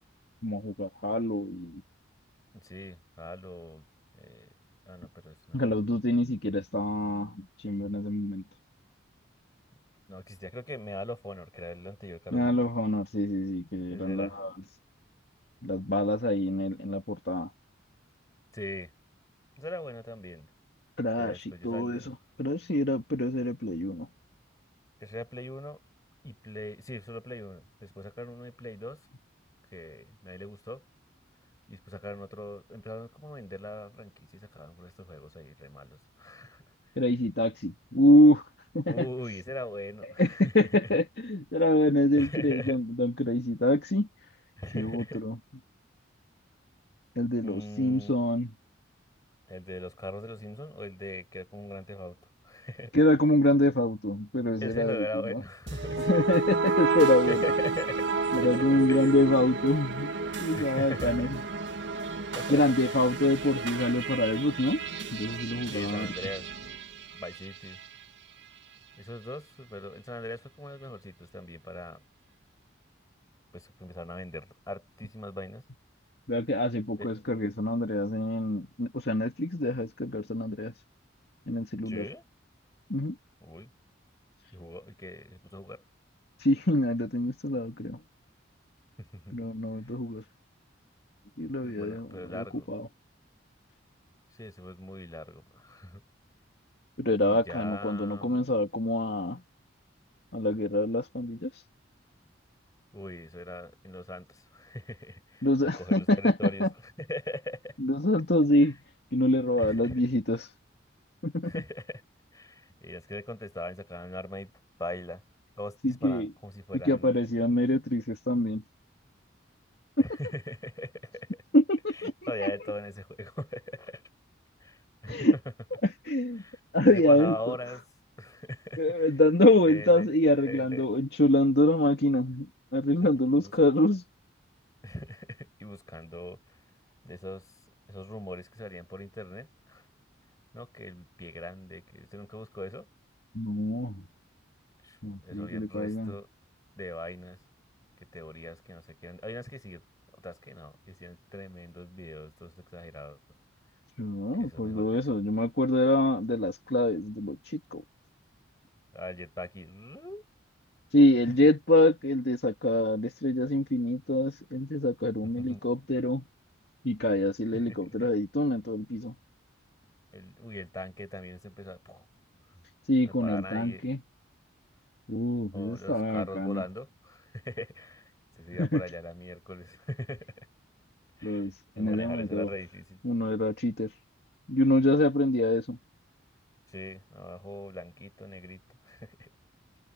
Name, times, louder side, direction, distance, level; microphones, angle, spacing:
voice 1, 0.4-1.8 5.5-8.4 12.3-14.5 15.6-17.5 21.0-24.1 37.0-38.5 38.7-39.1 40.2-44.1 44.7-45.4 47.2-48.5 52.9-55.4 56.0-57.4 58.3-61.4 62.5-64.8 65.1-66.1 76.3-80.7 81.5-82.0 82.9-83.2 86.4-88.0 89.3-90.2 91.4-92.9 97.0-99.4 100.3-101.6 105.4-106.7 107.8-108.8 109.1-110.5 111.2-111.5 115.8-116.3 116.7-118.6 121.5-122.5 125.1-125.3 125.8-126.4 126.7-127.6 128.8-134.0 143.3-144.0 145.0-146.1 154.0-157.8 160.9-166.3 166.8-169.2 172.9-174.0 175.1-176.6 178.6-178.8 181.2-182.5 183.0-183.9 184.5-185.8, left 1 dB, 55° left, 2.5 m, -26 dB
voice 2, 2.5-3.9 4.1-4.5 4.9-5.8 10.1-12.5 13.9-14.4 18.5-18.9 19.6-20.5 21.2-22.1 25.0-25.8 26.2-29.1 29.7-30.8 31.7-36.6 38.9-40.7 42.2-42.8 44.6-45.2 47.4-48.1 49.5-52.2 52.4-52.9 54.6-56.2 57.3-58.1 58.4-58.6 58.9-59.1 60.5-61.1 62.3-62.5 62.9-63.0 65.7-66.5 67.1-67.8 69.0-72.0 73.5-75.6 77.0-77.1 81.9-82.2 83.4-83.7 84.5-85.8 89.0-89.4 89.8-89.9 91.6-92.7 94.3-96.0 97.2-98.5 102.9-105.5 105.8-106.7 107.0-107.8 109.6-110.0 111.4-112.0 112.3-114.5 114.8-115.2 115.6-117.1 120.0-121.4 121.9-124.0 124.6-125.3 126.4-127.8 128.2-129.1 129.6-130.0 130.4-130.9 133.3-133.5 134.8-136.6 137.0-137.5 137.9-139.9 140.5-142.9 144.8-146.3 146.8-147.4 148.0-149.8 150.2-153.2 154.4-155.0 158.9-160.2 165.4-165.7 167.7-168.1 170.1-172.1 173.0-173.8 175.5-180.5 181.2-181.5 181.8-183.0 186.7-189.3, left 1 dB, 20° left, 7.0 m, -41 dB
sound 1, 55.7-68.0, right 3 dB, 70° right, 1.7 m, -31 dB
head